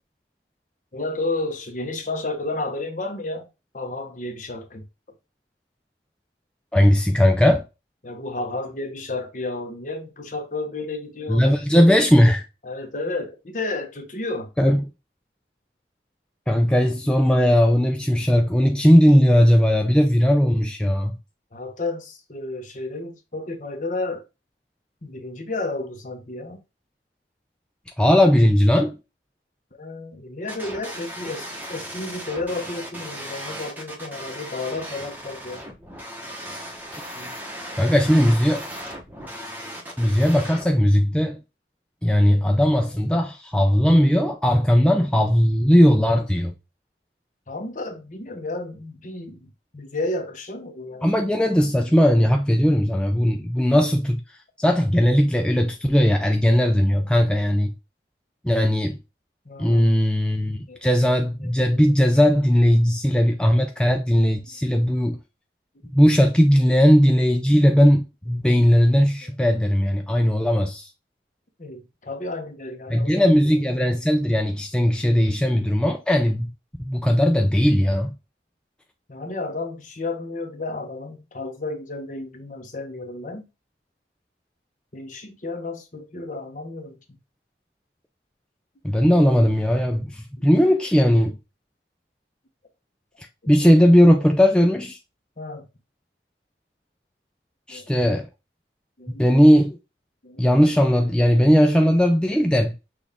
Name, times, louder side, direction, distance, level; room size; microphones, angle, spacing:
voice 1, 0.9-3.5 3.7-4.8 8.0-11.5 12.6-14.5 21.5-24.3 25.0-26.6 29.8-35.6 37.1-37.4 47.5-51.4 59.4-60.0 60.7-61.0 61.4-61.5 61.8-61.9 62.9-63.0 64.4-64.9 65.7-65.9 69.2-69.3 71.6-73.7 79.1-83.5 84.9-87.0 94.2-94.3 95.4-95.6 97.7-97.9 99.0-99.3 100.2-100.8, left 2 dB, 45° left, 1.0 m, -32 dB
voice 2, 6.7-7.6 11.3-12.4 14.6-14.8 16.5-21.2 28.0-29.0 36.9-37.0 37.8-38.6 40.0-41.4 42.0-46.5 51.0-54.2 54.6-57.7 58.4-59.0 59.6-65.2 65.9-70.9 72.9-76.5 76.8-78.1 88.8-91.4 93.5-95.0 97.7-98.3 99.2-99.8 100.4-102.7, equal, 5° left, 0.3 m, -18 dB
sound 1, 30.5-40.7, equal, 10° right, 0.9 m, -37 dB
6.1 x 2.4 x 3.5 m
head